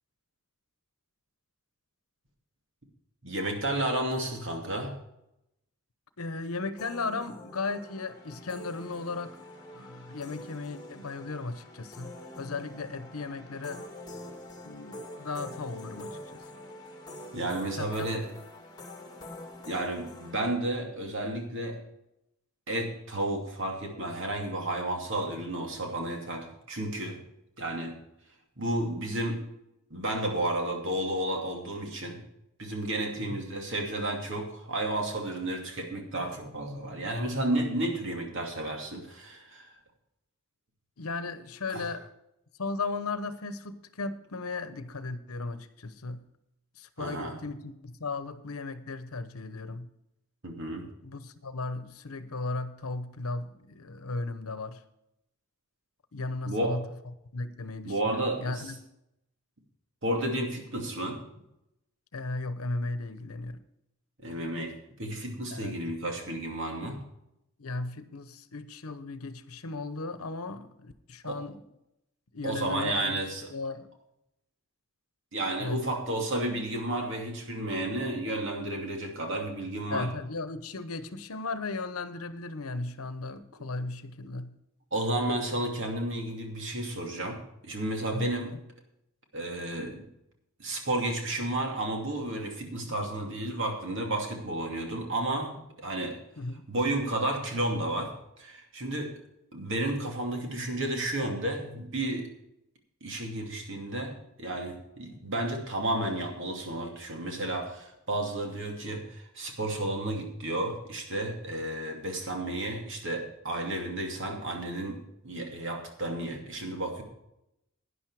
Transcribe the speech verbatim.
Yemeklerle aran nasıl kanka? Ee, yemeklerle aram gayet iyi. İskenderunlu olarak e, yemek yemeyi bayılıyorum açıkçası. Özellikle etli yemeklere daha tav olurum açıkçası. Yani mesela Senden? böyle yani ben de özellikle et, tavuk fark etmez herhangi bir hayvansal ürün olsa bana yeter. Çünkü yani bu bizim ben de bu arada doğulu olan olduğum için bizim genetiğimizde sebzeden çok hayvansal ürünleri tüketmek daha çok fazla var. Yani mesela ne, ne tür yemekler seversin? Yani şöyle son zamanlarda fast food tüketmemeye dikkat ediyorum açıkçası. Spora Aha. gittiğim için sağlıklı yemekleri tercih ediyorum. Hı hı. Bu sıralar sürekli olarak tavuk pilav e, öğünümde var. Yanına salata Bu, falan eklemeyi bu düşünüyorum. arada Yani spor dediğin fitness mı? e, yok, M M A ile ilgileniyorum. M M A. Peki fitnessle Evet. ilgili birkaç bilgin var mı? Yani fitness üç yıl bir geçmişim oldu ama şu an O, o zaman yöneleme yani işte, yani evet. ufak da olsa bir bilgin var ve hiç bilmeyeni yönlendirebilecek kadar bir bilgin Evet, var. evet. Ya üç yıl geçmişim var ve yönlendirebilirim yani şu anda kolay bir şekilde. O zaman ben sana kendimle ilgili bir şey soracağım. Şimdi mesela benim Tabii. eee, spor geçmişim var ama bu böyle fitness tarzında değil. Vaktinde basketbol oynuyordum ama hani Hı hı. boyum kadar kilom da var. Şimdi benim kafamdaki düşünce de şu yönde. Bir işe giriştiğinde yani bence tamamen yapmalısın olarak düşünüyorum. Mesela bazıları diyor ki spor salonuna git diyor. İşte eee, beslenmeyi işte aile evindeysen annenin ye- yaptıklarını ye. E Şimdi bak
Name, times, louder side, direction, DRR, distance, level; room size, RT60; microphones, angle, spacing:
voice 1, 3.2-4.9 17.3-18.2 19.6-21.8 22.7-27.2 27.6-27.9 28.6-29.4 29.9-32.2 32.6-39.7 41.7-41.9 47.0-47.4 50.4-50.9 56.5-56.7 57.8-58.7 60.0-61.2 64.2-67.0 71.2-71.4 72.4-73.5 75.3-80.1 84.9-88.5 89.3-90.1 90.6-96.2 96.7-99.1 99.5-102.3 103.0-117.0, right 1 dB, 60° right, 2 dB, 2.6 m, -32 dB
voice 2, 6.2-9.4 9.7-13.8 14.6-16.4 17.8-18.1 33.2-33.4 41.0-42.1 42.6-46.2 46.8-49.9 51.0-54.8 56.1-56.9 57.3-58.8 62.1-63.6 65.5-65.7 67.6-71.6 72.3-73.9 75.6-75.8 79.9-84.5 88.1-88.6 92.9-93.0 96.4-96.6, left 3 dB, 90° left, 12 dB, 0.9 m, -36 dB
sound 1, 6.8-20.5, left 1 dB, 20° left, 2.1 m, -46 dB
12.0 x 9.9 x 4.8 m, 0.84 s
head